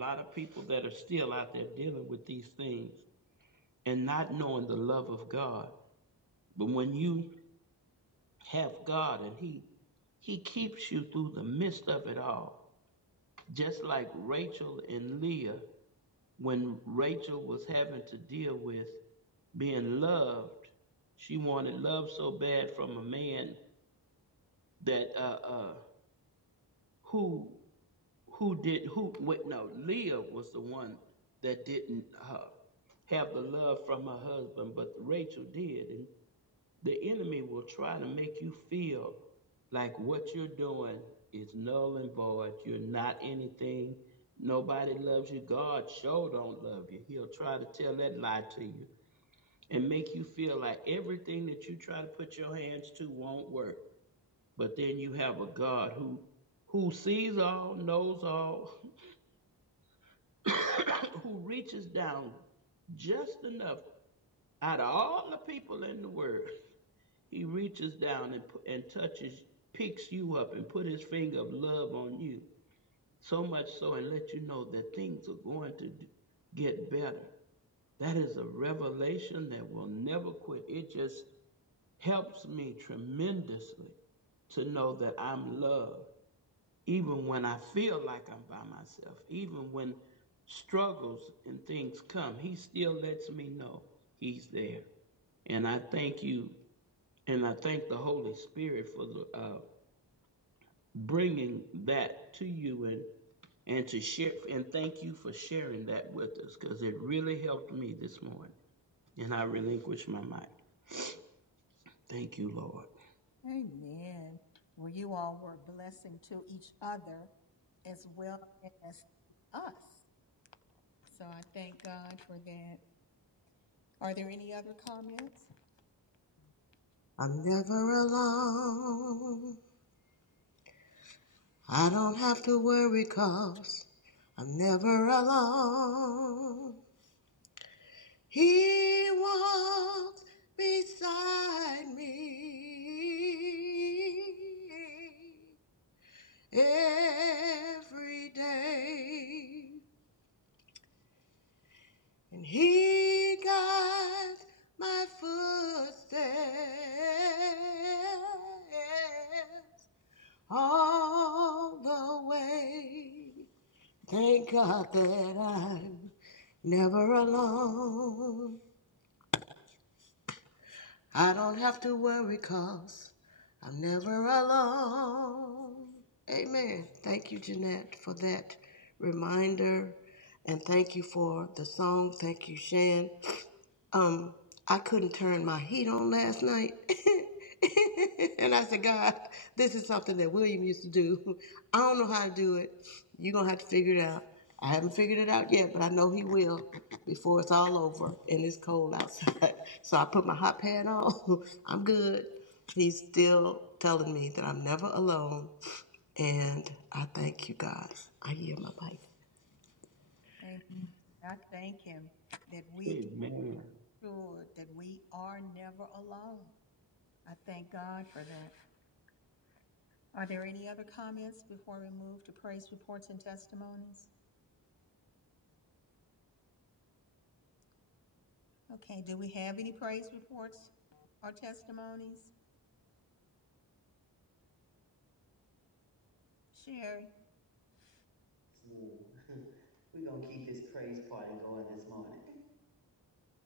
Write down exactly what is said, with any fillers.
A lot of people that are still out there dealing with these things and not knowing the love of God. But when you have God and he he keeps you through the midst of it all, just like Rachel and Leah, when Rachel was having to deal with being loved, she wanted love so bad from a man that uh, uh, who who did who wait no Leah was the one that didn't uh, have the love from her husband, but Rachel did. And the enemy will try to make you feel like what you're doing is null and void. You're not anything. Nobody loves you. God sure don't love you. He'll try to tell that lie to you and make you feel like everything that you try to put your hands to won't work. But then you have a God who who sees all, knows all, who reaches down just enough out of all the people in the world. He reaches down and, and touches, picks you up and put his finger of love on you. So much so, and let you know that things are going to get better. That is a revelation that will never quit. It just helps me tremendously to know that I'm loved. Even when I feel like I'm by myself, even when struggles and things come, he still lets me know he's there. And I thank you, and I thank the Holy Spirit for the uh, bringing that to you and and to share. And thank you for sharing that with us, because it really helped me this morning. And I relinquish my mic. Thank you, Lord. Amen. Well, you all were a blessing to each other as well as us. So I thank God for that. Are there any other comments? I'm never alone. I don't have to worry 'cause I'm never alone. He walks beside me every day, and he guides my footsteps all the way. Thank God that I'm never alone. I don't have to worry 'cause I'm never alone. Amen. Thank you, Jeanette, for that reminder. And thank you for the song. Thank you, Shan. Um, I couldn't turn my heat on last night. And I said, God, this is something that William used to do. I don't know how to do it. You're going to have to figure it out. I haven't figured it out yet, but I know he will before it's all over and it's cold outside. So I put my hot pad on. I'm good. He's still telling me that I'm never alone. And I thank you, God. I hear my mic. Thank you. I thank him that we Amen. Sure that we are never alone. I thank God for that. Are there any other comments before we move to praise reports and testimonies? Okay, do we have any praise reports or testimonies? Sherry? We're going to keep this praise party going this morning.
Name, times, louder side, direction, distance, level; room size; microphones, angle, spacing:
voice 1, 0.0-2.9 3.9-5.7 6.6-7.3 8.4-9.6 10.2-12.5 13.5-15.6 16.4-18.9 19.5-20.5 21.2-23.6 24.8-25.8 27.0-27.5 28.3-31.0 31.4-32.5 33.1-36.1 36.8-39.1 39.7-41.1 41.3-43.9 44.4-48.9 49.7-53.7 54.6-56.2 56.7-59.1 60.4-62.4 62.9-63.8 64.6-66.6 67.3-69.4 69.7-72.4 73.2-76.1 76.5-77.3 78.0-81.2 82.0-83.9 84.5-86.0 86.9-90.0 90.5-93.8 94.2-94.8 95.5-96.5 97.3-99.6 100.9-103.0 103.7-108.5 109.2-110.5 110.9-111.2 112.1-113.1 212.9-213.7, right 2 dB, 45° right, 2.1 m, -35 dB
voice 2, 113.4-114.4 114.8-117.3 117.8-119.0 119.5-120.0 121.1-122.8 124.0-125.3 126.4-126.5 210.2-210.6 211.2-212.9 214.0-216.5 217.2-218.7 220.1-223.9 228.7-232.2 236.5-237.1 237.8-238.0, left 4 dB, 85° left, 1.6 m, -44 dB
voice 3, 127.2-129.6 131.0-131.2 131.7-133.8 134.4-136.8 137.6-140.1 140.6-145.3 146.1-146.3 146.5-149.8 152.3-154.4 154.8-159.6 160.5-163.5 164.1-168.6 169.3-169.4 170.3-173.1 173.6-176.0 176.3-178.4 178.7-183.4 183.9-184.3 184.7-194.2 194.6-196.8 197.1-202.2 202.7-205.8 206.2-209.0 210.7-210.9, left 3 dB, 45° left, 1.7 m, -30 dB
voice 4, 238.5-239.7 239.9-242.4, equal, 75° right, 7.5 m, -45 dB
30.0 x 28.5 x 6.9 m
wide cardioid pair, 55°, 42 cm